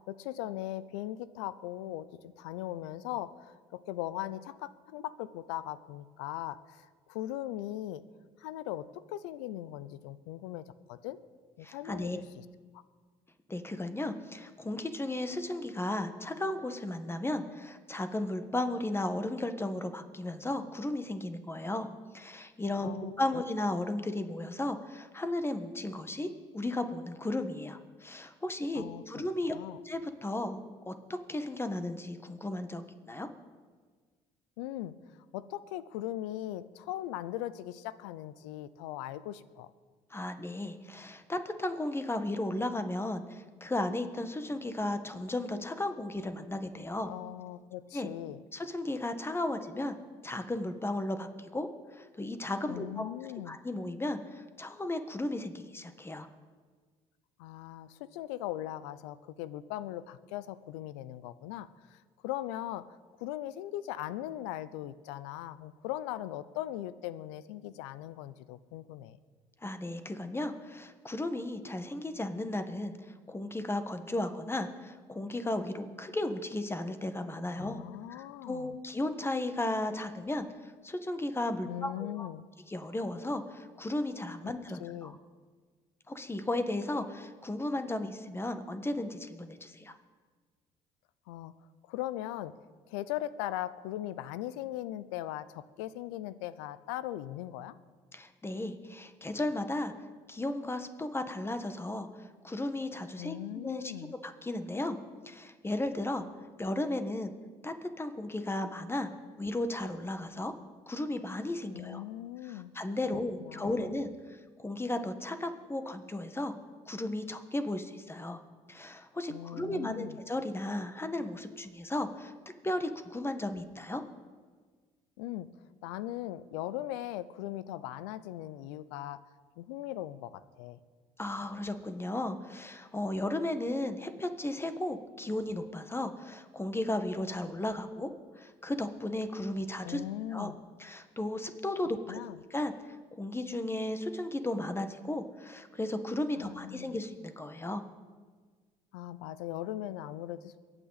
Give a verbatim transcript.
며칠 전에 비행기 타고 어디 좀 다녀오면서 이렇게 멍하니 창밖 창밖을 보다가 보니까 구름이 하늘에 어떻게 생기는 건지 좀 궁금해졌거든? 좀 아 설명해 줄 네. 수 있을까? 네, 그건요. 공기 중에 수증기가 차가운 곳을 만나면 작은 물방울이나 얼음 결정으로 바뀌면서 구름이 생기는 거예요. 이런 어, 그래? 물방울이나 얼음들이 모여서 하늘에 뭉친 것이 우리가 보는 구름이에요. 혹시 아, 구름이 그렇구나. 언제부터 어떻게 생겨나는지 궁금한 적 있나요? 음, 어떻게 구름이 처음 만들어지기 시작하는지 더 알고 싶어. 아, 네. 따뜻한 공기가 위로 올라가면 그 안에 있던 수증기가 점점 더 차가운 공기를 만나게 돼요. 어, 이때 그렇지. 수증기가 차가워지면 작은 물방울로 바뀌고 또 이 작은 물방울들이 음. 많이 모이면 처음에 구름이 생기기 시작해요. 아, 수증기가 올라가서 그게 물방울로 바뀌어서 구름이 되는 거구나. 그러면 구름이 생기지 않는 날도 있잖아. 그럼 그런 날은 어떤 이유 때문에 생기지 않은 건지도 궁금해. 아, 네. 그건요. 구름이 잘 생기지 않는 날은 공기가 건조하거나 공기가 위로 크게 움직이지 않을 때가 많아요. 또 아. 기온 차이가 작으면 수증기가 물방울로 음. 바뀌기 어려워서 구름이 잘 안 만들어져요. 그치. 혹시 이거에 대해서 궁금한 점이 있으면 언제든지 질문해 주세요. 어, 그러면 계절에 따라 구름이 많이 생기는 때와 적게 생기는 때가 따로 있는 거야? 네, 계절마다 기온과 습도가 달라져서 구름이 자주 생기는 음. 시기도 바뀌는데요. 예를 들어, 여름에는 따뜻한 공기가 많아 위로 잘 올라가서 구름이 많이 생겨요. 음. 반대로 그렇구나. 겨울에는 공기가 더 차갑고 건조해서 구름이 적게 보일 수 있어요. 혹시 구름이 많은 음. 계절이나 하늘 모습 중에서 특별히 궁금한 점이 있나요? 음. 나는 여름에 구름이 더 많아지는 이유가 좀 흥미로운 것 같아. 아, 그러셨군요. 어 여름에는 햇볕이 세고 기온이 높아서 공기가 위로 잘 올라가고 그 덕분에 구름이 자주 생겨요. 음. 또 습도도 그렇구나. 높아지니까 공기 중에 수증기도 많아지고 그래서 구름이 더 많이 생길 아. 수 있는 거예요. 아, 맞아. 여름에는 아무래도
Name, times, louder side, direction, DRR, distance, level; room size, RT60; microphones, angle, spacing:
voice 1, 0.0-8.0 8.4-11.2 11.6-12.5 12.7-12.8 22.8-23.4 28.7-29.0 29.5-29.8 34.6-34.9 35.3-39.7 47.0-48.4 52.7-53.6 57.4-62.0 62.2-62.8 63.2-69.2 77.5-78.8 81.7-82.4 84.4-84.5 84.8-85.2 91.3-91.5 91.9-92.5 92.9-97.8 103.2-104.1 111.7-112.7 113.1-113.9 119.3-120.2 125.2-125.5 125.8-129.2 129.6-130.8 139.8-140.6 142.1-142.4 146.3-146.9 148.9-150.6, left 13 dB, 90° left, 17 dB, 0.5 m, -39 dB
voice 2, 11.6-12.2 13.5-22.9 23.2-29.6 29.8-30.6 30.8-30.9 31.3-33.3 40.1-47.1 47.9-48.1 48.5-50.0 50.2-51.7 51.9-53.1 53.5-56.3 69.6-77.8 78.1-80.5 80.8-82.3 82.7-85.1 86.1-89.9 98.1-99.9 100.3-103.9 104.2-105.0 105.2-106.2 106.6-107.3 107.6-109.1 109.4-110.5 110.9-112.0 112.5-114.1 114.6-116.5 116.9-118.4 118.7-122.3 122.6-124.0 131.2-138.1 138.4-140.0 140.3-140.5 140.8-142.2 142.5-142.7 143.2-147.8, left 1 dB, 15° left, 8 dB, 1.4 m, -35 dB
23.0 x 8.9 x 4.1 m, 1.5 s
supercardioid pair, 65°, 14 cm